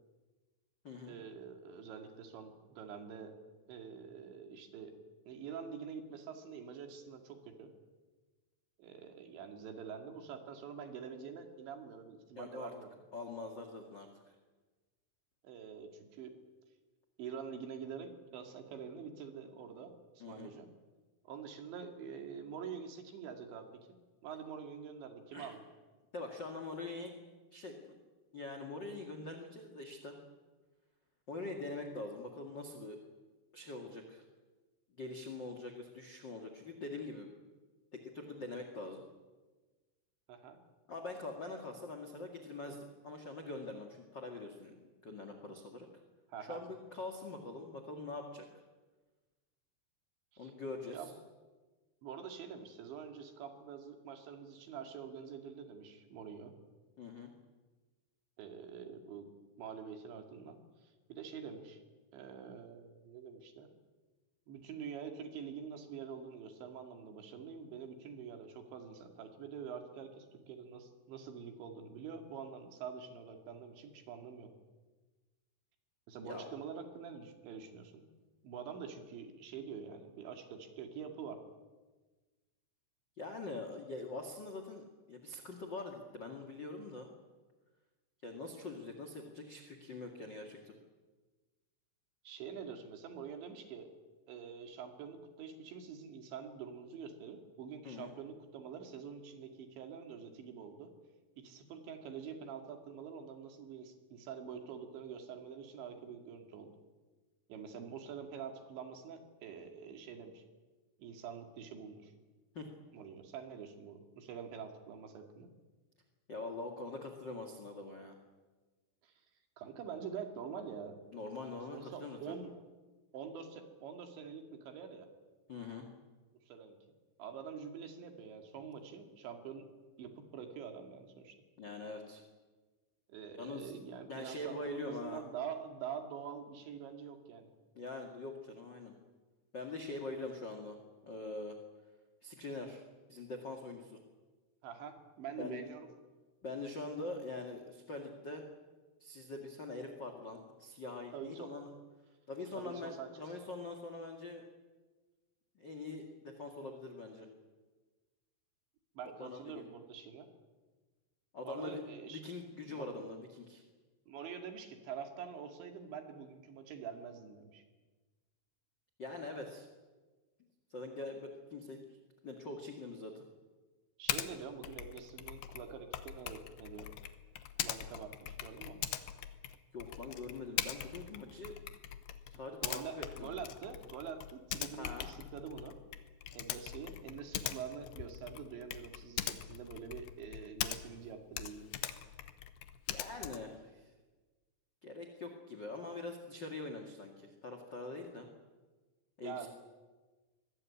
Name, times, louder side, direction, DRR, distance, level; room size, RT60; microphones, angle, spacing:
voice 1, 1.1-3.4 3.7-4.9 5.3-7.7 8.8-12.9 15.4-16.3 17.2-20.7 21.2-23.9 24.2-25.6 40.3-40.6 46.3-46.6 50.4-50.5 50.9-51.1 52.0-56.6 58.4-59.3 59.6-61.8 62.1-63.7 64.5-74.5 76.1-78.0 78.4-81.4 92.2-93.9 94.3-100.9 101.4-106.7 107.5-110.4 111.0-112.1 112.9-115.5 119.0-119.1 119.6-121.0 121.7-122.6 123.1-125.1 126.5-126.8 127.2-129.7 130.0-131.4 133.1-137.5 144.6-145.9 151.1-151.5 152.6-153.3 159.0-160.3 161.4-162.2 162.7-162.9 164.1-167.6 174.0-176.9 177.6-178.8 182.6-185.8 186.3-191.7 199.2-199.5, right 7 dB, 70° right, 5 dB, 4.5 m, -46 dB
voice 2, 12.3-12.7 13.1-14.3 20.2-20.5 25.3-25.5 26.1-27.1 27.5-27.9 28.3-30.2 31.3-33.0 33.5-34.2 35.0-37.3 37.9-39.0 40.9-44.7 45.0-45.9 46.5-48.5 50.4-51.1 57.0-57.3 76.2-76.5 83.2-87.1 88.2-90.8 97.8-98.1 112.5-112.7 116.3-118.1 121.1-122.3 125.5-125.9 131.6-132.2 133.3-133.7 134.1-135.2 137.7-138.9 139.5-140.8 141.0-141.6 142.2-142.8 143.1-144.0 145.4-145.6 146.4-148.4 149.0-151.7 152.3-154.4 155.5-157.3 159.2-159.6 161.3-161.8 162.1-163.6 169.0-169.7 170.7-171.8 172.2-173.3 179.7-181.5 182.3-183.3 184.8-185.1 192.9-193.8 194.8-198.3 199.2-199.5, left 3 dB, 45° left, 5 dB, 1.4 m, -44 dB
Typing, 174.1-174.3 174.6-191.1 191.3-193.5, left 11 dB, 70° left, 2.6 m, -42 dB
24.5 x 20.5 x 8.7 m, 1.3 s
omnidirectional pair, 5.7 m